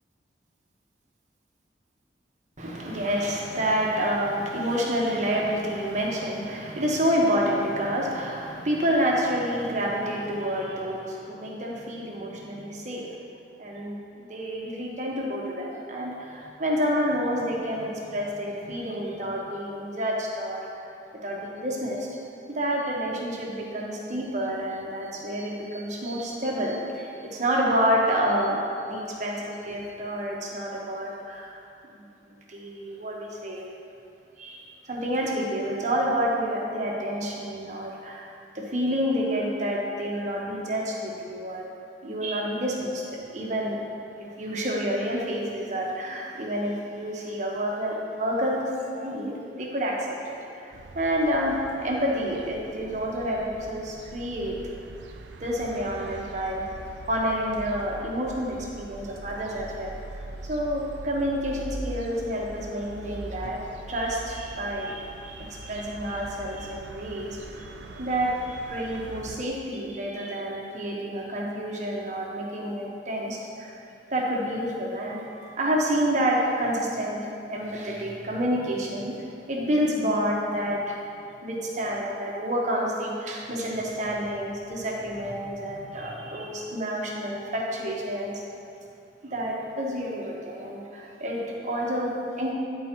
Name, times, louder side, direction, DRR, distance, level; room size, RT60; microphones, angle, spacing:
voice 1, 2.6-13.1 13.6-20.7 21.2-22.2 22.5-28.6 28.9-31.6 31.9-32.1 32.5-33.7 34.4-41.6 42.0-43.0 43.3-43.8 44.2-54.6 55.4-56.6 57.1-60.0 60.4-63.6 63.9-73.8 74.1-77.2 77.4-81.0 81.4-88.4 89.2-92.5, equal, 40° right, -2 dB, 1.2 m, -29 dB
sound 1, 50.7-69.5, right 2 dB, 85° right, 0.5 m, -42 dB
10.0 x 4.8 x 4.5 m, 2.6 s
head